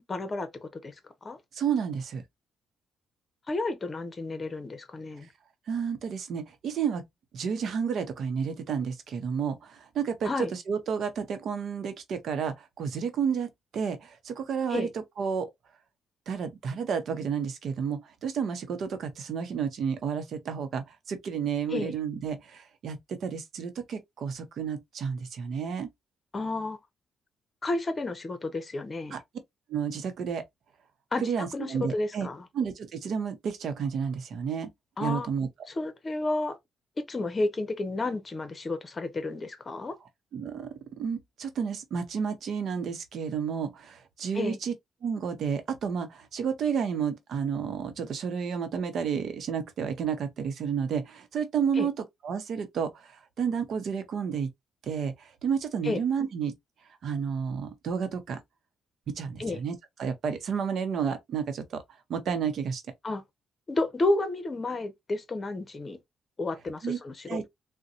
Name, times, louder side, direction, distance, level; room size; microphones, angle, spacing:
voice 1, 0.1-0.9 1.2-1.4 3.5-5.3 10.2-10.5 14.7-14.9 21.7-21.9 26.3-26.8 27.6-29.2 31.1-32.4 35.0-35.3 35.7-36.6 37.0-40.0 44.3-44.6 51.8-51.9 55.8-56.0 59.4-59.6 63.0-63.2 63.7-66.0 66.4-67.5, left 2 dB, 30° left, 0.8 m, -31 dB
voice 2, 1.5-2.2 5.7-7.0 7.3-14.9 15.2-15.5 16.3-25.9 29.1-29.2 29.7-30.4 31.2-32.3 32.5-34.7 35.0-35.5 40.3-44.7 45.0-54.5 54.8-56.5 57.0-58.4 59.1-61.8 62.1-62.8 66.8-67.0 67.3-67.4, right 6 dB, 65° right, 0.7 m, -31 dB
3.8 x 2.2 x 2.7 m
cardioid pair, 90°, 0 cm